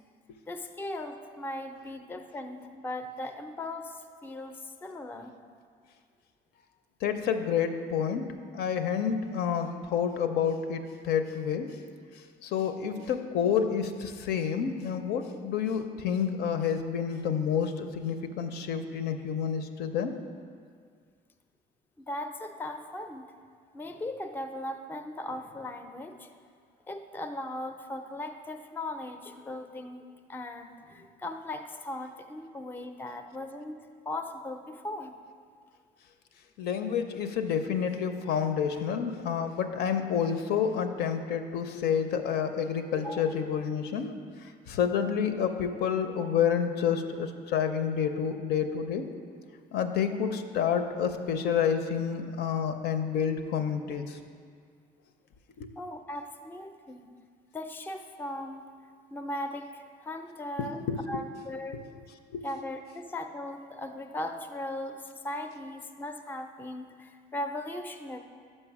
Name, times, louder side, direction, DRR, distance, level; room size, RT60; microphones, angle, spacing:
voice 1, 0.5-5.4 22.0-23.3 23.7-26.3 26.9-35.2 43.0-43.2 55.8-57.1 57.5-58.7 59.1-61.9 62.4-68.2, left 1 dB, 10° left, 7 dB, 0.4 m, -38 dB
voice 2, 7.0-8.2 8.5-11.7 12.4-20.1 36.6-44.2 44.7-49.1 49.7-54.2 55.6-55.7 60.6-61.2 61.7-61.8 62.3-62.4, left 7 dB, 75° left, 8 dB, 0.5 m, -29 dB
5.4 x 5.4 x 5.9 m, 2.1 s
cardioid pair, 110°, 17 cm